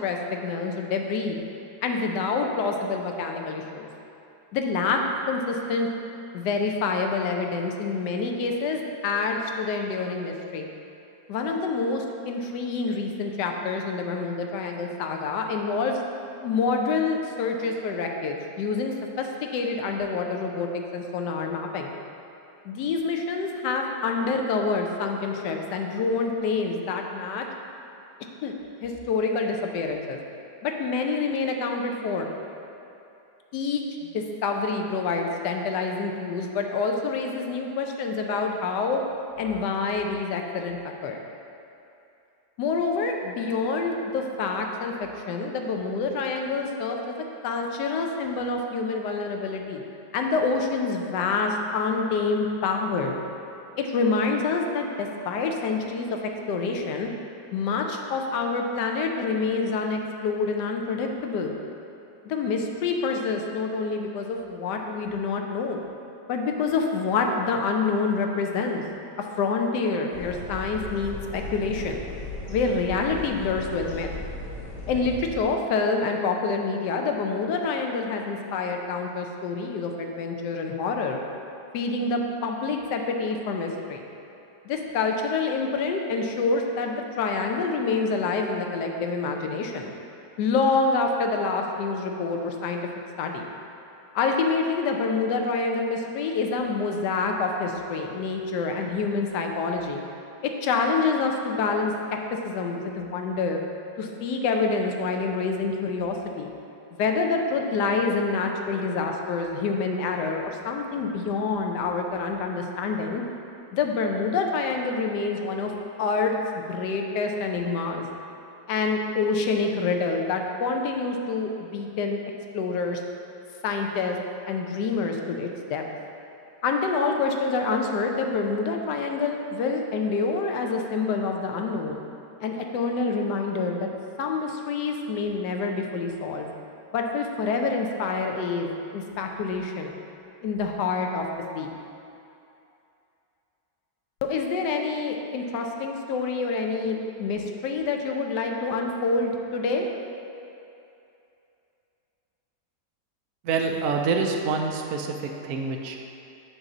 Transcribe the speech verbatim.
stress signals or debris and without plausible mechanical issues. The lack of consistent, verifiable evidence in many cases adds to the enduring mystery. One of the most intriguing recent chapters in the Bermuda Triangle saga involves modern searches for wreckage using sophisticated underwater robotics and sonar mapping. These missions have undercovered sunken ships and drone planes that match historical disappearances, but many remain accounted for. Each discovery provides tantalizing clues but also raises new questions about how and why these accidents occurred. Moreover, beyond the facts and fiction, the Bermuda Triangle serves as a cultural symbol of human vulnerability and the ocean's vast, untamed power. It reminds us that despite centuries of exploration, much of our planet remains unexplored and unpredictable. The mystery persists not only because of what we do not know, but because of what the unknown represents, a frontier where science meets speculation, where reality blurs with myth. In literature, film, and popular media, the Bermuda Triangle has inspired countless stories of adventure and horror, feeding the public's appetite for mystery. This cultural imprint ensures that the triangle remains alive in the collective imagination, long after the last news report or scientific study. Ultimately, the Bermuda Triangle mystery is a mosaic of history, nature, and human psychology. It challenges us to balance skepticism with wonder, to seek evidence while embracing curiosity. Whether the truth lies in natural disasters, human error, or something beyond our current understanding, the Bermuda Triangle remains one of Earth's greatest enigmas, an oceanic riddle that continues to beckon explorers, scientists, and dreamers to its depths. Until all questions are answered, the Bermuda Triangle will endure as a symbol of the unknown, an eternal reminder that some mysteries may never be fully solved, but will forever inspire awe and speculation in the heart of the sea. So, is there any interesting story or any mystery that you would like to unfold today? Well, uh, there is one specific thing which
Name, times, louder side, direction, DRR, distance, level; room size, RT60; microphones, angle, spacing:
voice 1, 0.0-1.4 1.8-3.9 4.5-5.0 5.3-5.9 6.3-10.7 11.3-16.0 16.4-22.0 22.6-27.5 28.4-28.5 28.8-30.2 30.6-32.3 33.5-39.0 39.4-41.2 42.6-47.2 47.4-49.8 50.1-53.1 53.8-56.2 56.5-57.1 57.5-61.5 62.2-65.8 66.3-68.8 69.2-72.1 72.5-74.1 74.9-81.2 81.7-84.0 84.6-89.9 90.4-92.8 93.2-93.5 94.1-100.0 100.4-101.9 102.4-103.6 104.0-106.5 107.0-113.2 113.7-115.7 116.0-116.3 116.7-118.1 118.7-122.2 122.5-123.0 123.6-124.2 124.4-125.8 126.6-132.0 132.4-133.9 134.2-136.5 136.9-139.9 140.4-141.3 141.5-141.8 144.2-149.9, left 4 dB, 75° left, 3 dB, 1.2 m, -27 dB
sound 1, 70.1-75.4, left 1 dB, 35° left, 0.7 m, -37 dB
voice 2, 153.4-156.0, right 4 dB, 70° right, 2 dB, 0.9 m, -26 dB
7.6 x 2.7 x 6.0 m, 2.7 s
omnidirectional pair, 1.9 m